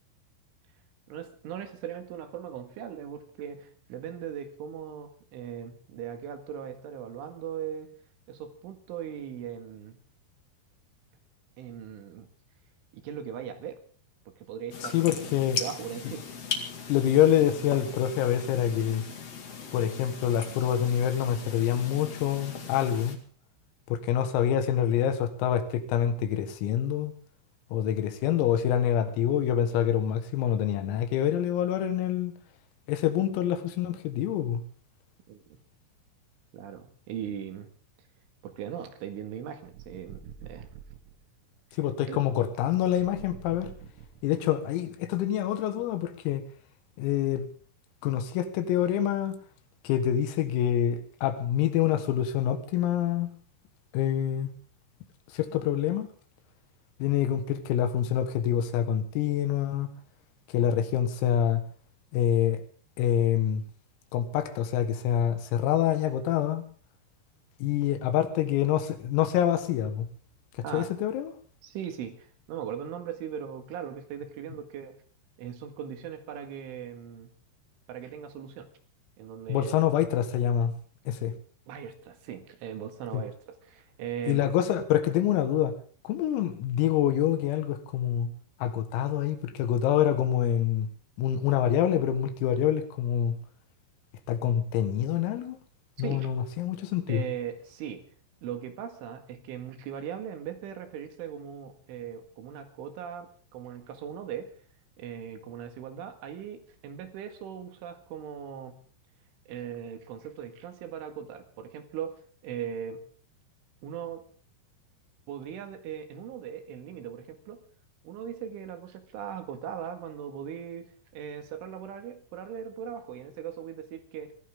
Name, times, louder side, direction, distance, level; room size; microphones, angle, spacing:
voice 1, 1.1-7.9 8.3-10.0 11.6-12.3 12.9-13.8 14.3-14.9 15.2-15.3 15.6-16.3 35.3-35.6 36.5-37.7 38.4-40.7 42.1-42.2 70.6-70.9 71.6-75.0 75.4-77.3 77.9-78.7 79.2-79.8 81.7-84.4 96.0-96.3 97.1-98.0 98.4-104.5 105.0-108.8 109.5-113.0 113.8-114.3 115.3-117.6 118.0-120.9 121.1-124.3, right 9 dB, 70° right, 4.2 m, -39 dB
sound 1, 14.7-23.2, left 6 dB, 45° left, 2.1 m, -39 dB
voice 2, 14.8-15.6 16.9-19.0 19.7-23.2 23.9-27.1 27.7-32.3 32.9-34.6 41.8-43.7 44.2-46.5 47.0-47.5 48.0-49.4 49.8-53.3 53.9-54.5 55.3-56.1 57.0-59.9 60.5-61.6 62.1-62.6 63.0-63.7 64.1-66.6 67.6-70.1 70.7-71.3 79.5-80.7 81.1-81.4 83.1-83.2 84.2-85.8 86.1-88.3 88.6-90.9 91.2-93.4 94.3-95.6 96.0-97.2, left 10 dB, 90° left, 4.3 m, -26 dB
sound 2, 39.6-41.2 42.7-44.5, right 8 dB, 85° right, 4.2 m, -47 dB
24.0 x 16.0 x 3.7 m
omnidirectional pair, 5.9 m